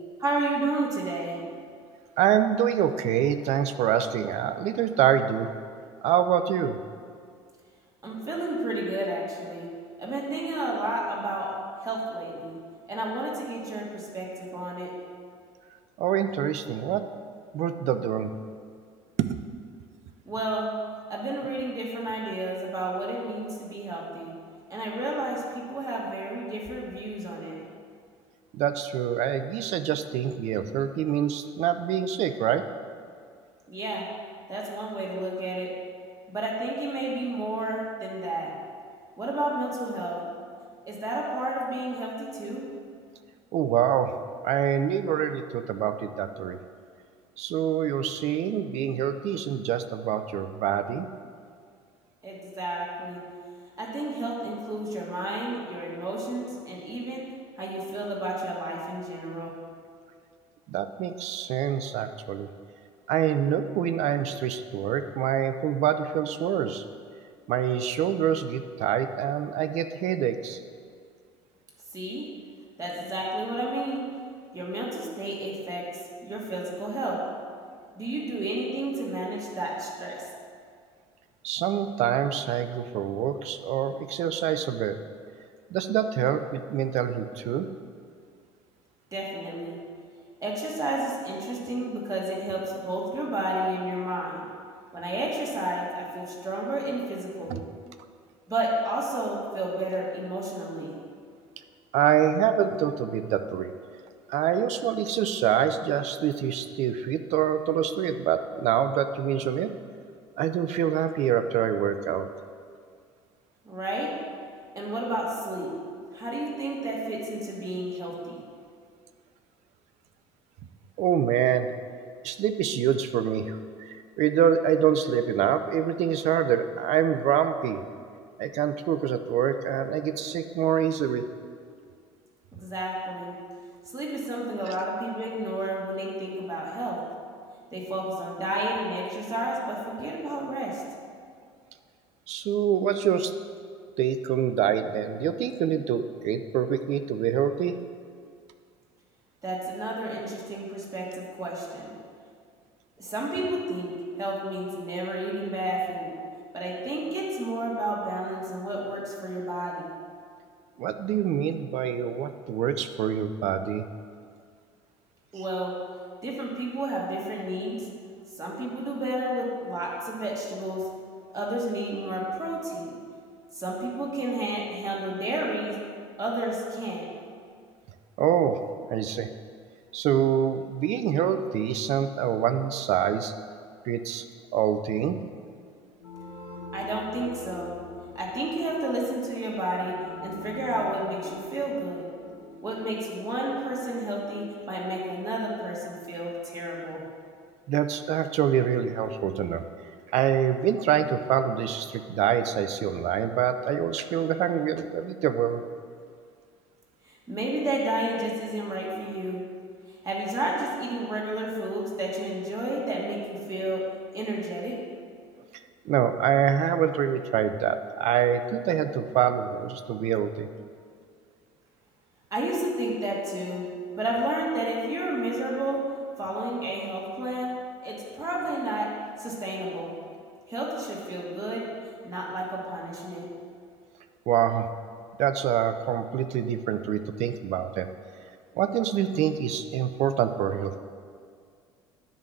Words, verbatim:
How are you doing today? I'm doing okay, thanks for asking. A little tired though. How about you? I'm feeling pretty good actually. I've been thinking a lot about health lately, and I wanted to get your perspective on it. Oh, interesting. What brought the world? Well, I've been reading different ideas about what it means to be healthy, and I realized people have very different views on it. That's true. I guess I just think yeah, healthy means not being sick, right? Yeah, that's one way to look at it. But I think it may be more than that. What about mental health? Is that a part of being healthy too? Oh wow, I never really thought about it that way. So you're saying being healthy isn't just about your body? Exactly. I think health includes your mind, your emotions, and even how you feel about your life in general. That makes sense actually. I know when I'm stressed at work, my whole body feels worse. My shoulders get tight and I get headaches. See? That's exactly what I mean. Your mental state affects your physical health. Do you do anything to manage that stress? Sometimes I go for walks or exercise a bit. Does that help with mental health too? Definitely. Exercise is interesting because it helps both your body and your mind. When I exercise, I feel stronger and physically, but also feel better emotionally. I haven't thought of it that way. I usually exercise just to stay fit or to lose weight, but now that you mention it, I do feel happier after I work out. Right? And what about sleep? How do you think that fits into being healthy? Oh man, sleep is huge for me. Whether I don't sleep enough, everything is harder. I'm grumpy. I can't focus at work and I get sick more easily. Exactly. Sleep is something a lot of people ignore when they think about health. They focus on diet and exercise, but forget about rest. So, what's your take on diet then? Do you think you need to eat perfectly to be healthy? That's another interesting perspective question. Some people think health means never eating bad food, but I think it's more about balance and what works for your body. What do you mean by what works for your body? Well, different people have different needs. Some people do better with lots of vegetables, others need more protein. Some people can ha- handle dairies, others can't. Oh, I see. So, being healthy isn't a one size fits all thing. I don't think so. I think you have to listen to your body and figure out what makes you feel good. What makes one person healthy might make another person feel terrible. That's actually really helpful to know. I've been trying to follow these strict diets I see online, but I always feel hungry and irritable. Maybe that diet just isn't right for you. Have you tried just eating regular foods that you enjoy that make you feel energetic? No, I haven't really tried that. I thought I had to follow rules to be healthy. I used to think that too, but I've learned that if you're miserable following a health plan, it's probably not sustainable. Health should feel good, not like a punishment. Wow, that's a completely different way to think about it. What else do you think is important for health?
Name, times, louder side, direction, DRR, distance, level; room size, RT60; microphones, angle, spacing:
voice 1, 0.2-1.4 8.0-9.7 10.0-11.5 11.8-12.6 12.9-14.9 20.3-20.7 21.1-24.3 24.7-27.6 33.7-34.0 34.5-35.7 36.3-38.5 39.2-40.2 40.9-42.7 52.2-53.2 53.8-57.3 57.6-59.5 71.9-72.3 72.8-74.1 74.5-77.2 78.0-80.2 89.1-89.8 90.4-94.4 94.9-97.6 98.5-100.9 113.6-114.1 114.8-115.7 116.1-118.4 132.5-133.3 133.9-137.0 137.7-140.8 149.4-151.9 153.0-156.2 156.5-159.9 165.3-165.7 166.2-167.8 168.4-170.9 171.3-173.0 173.5-175.8 176.2-177.1 186.7-187.8 188.1-190.0 190.2-192.0 192.6-197.0 207.0-209.4 210.0-213.8 214.1-214.8 222.3-223.6 224.0-225.8 226.2-227.6 227.8-228.9 229.2-229.9 230.5-231.6 232.0-233.3, right 1 dB, 25° right, -3 dB, 2.5 m, -31 dB
voice 2, 2.2-5.5 6.0-6.8 16.0-17.1 17.5-18.3 19.2-19.4 28.5-32.6 43.5-44.2 44.4-46.6 47.4-51.1 60.7-62.5 63.1-66.8 67.5-70.6 81.4-85.0 85.7-87.7 97.5-97.6 101.9-103.7 104.3-109.7 110.4-112.3 121.0-121.7 122.2-127.8 128.4-131.2 134.6-134.7 142.3-143.3 144.0-147.8 160.8-163.8 178.2-178.6 178.9-179.3 179.9-183.3 183.9-184.2 184.5-185.2 197.7-199.6 200.1-205.6 215.8-220.5 234.3-234.7 235.2-237.9 238.5-240.7, right 10 dB, 55° right, 11 dB, 0.5 m, -26 dB
sound 1, 186.0-196.4, left 2 dB, 85° left, 1.9 m, -44 dB
10.5 x 4.0 x 7.5 m, 2.1 s
hypercardioid pair, 65°, 14 cm